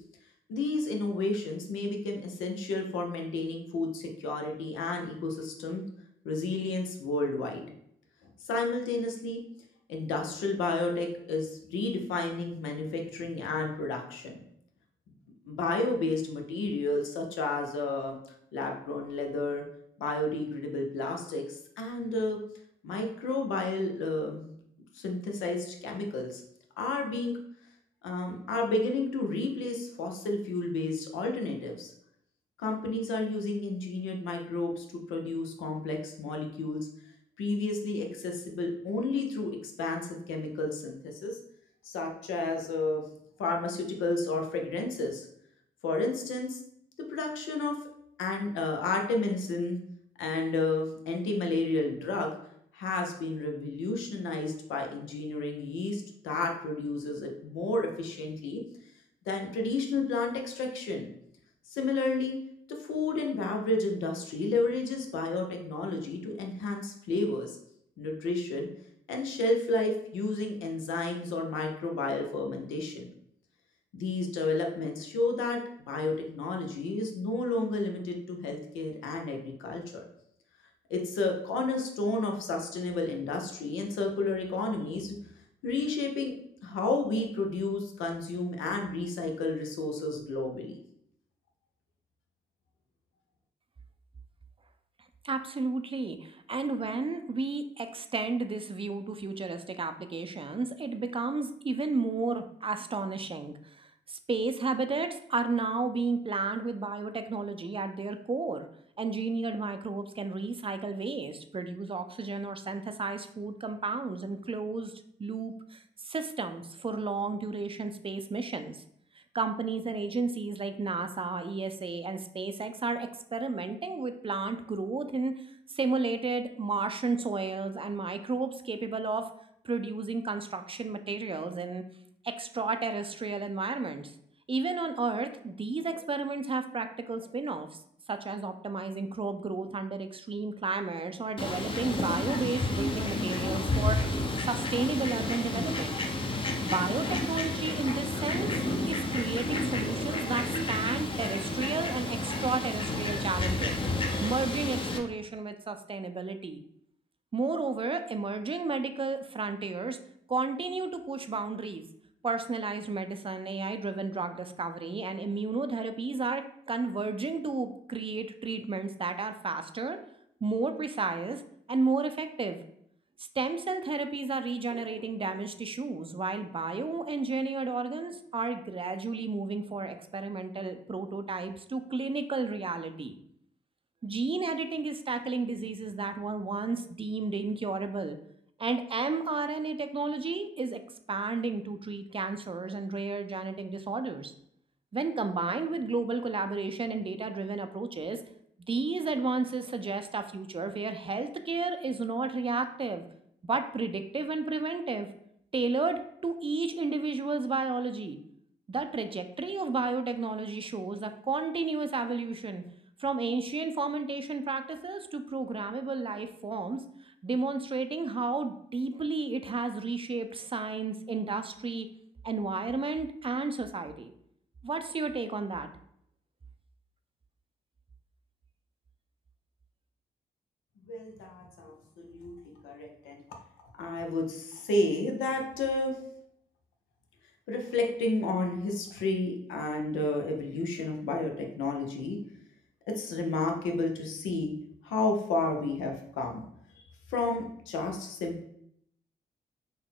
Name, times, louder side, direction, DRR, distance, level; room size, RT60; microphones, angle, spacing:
voice 1, 0.5-5.8 6.2-7.6 8.4-9.4 9.9-14.4 15.4-18.2 18.5-19.6 20.0-22.4 22.8-24.5 24.9-26.4 26.8-27.3 28.0-31.9 32.6-36.8 37.4-41.4 41.8-43.0 43.4-45.3 45.8-46.6 47.0-47.8 48.2-49.8 50.2-52.4 52.7-58.6 59.3-61.1 61.7-62.4 62.7-67.6 68.0-68.7 69.1-73.1 73.9-80.0 80.9-85.2 85.6-86.3 86.6-90.8 230.9-232.4 232.6-233.2 233.7-236.0 237.5-242.2 242.9-244.5 244.8-246.4 246.8-246.9 247.1-248.4, left 2 dB, 85° left, 3 dB, 0.6 m, -31 dB
voice 2, 95.2-108.7 109.0-114.9 115.2-118.8 119.3-129.3 129.6-131.8 132.2-134.1 134.5-137.8 138.1-146.0 146.6-148.5 148.9-153.8 154.2-156.6 157.3-160.0 160.3-161.8 162.2-170.0 170.4-171.4 171.7-172.6 173.4-183.2 184.0-188.2 188.6-190.8 191.1-194.3 194.9-198.2 198.7-203.0 203.4-205.1 205.5-208.2 208.7-212.6 213.0-221.9 222.2-224.1 224.6-225.7, right 3 dB, 30° right, 9 dB, 0.4 m, -32 dB
Fowl, 141.4-155.0, left 2 dB, 25° left, 0.6 m, -31 dB
3.8 x 2.1 x 3.7 m, 0.70 s
supercardioid pair, 45°, 20 cm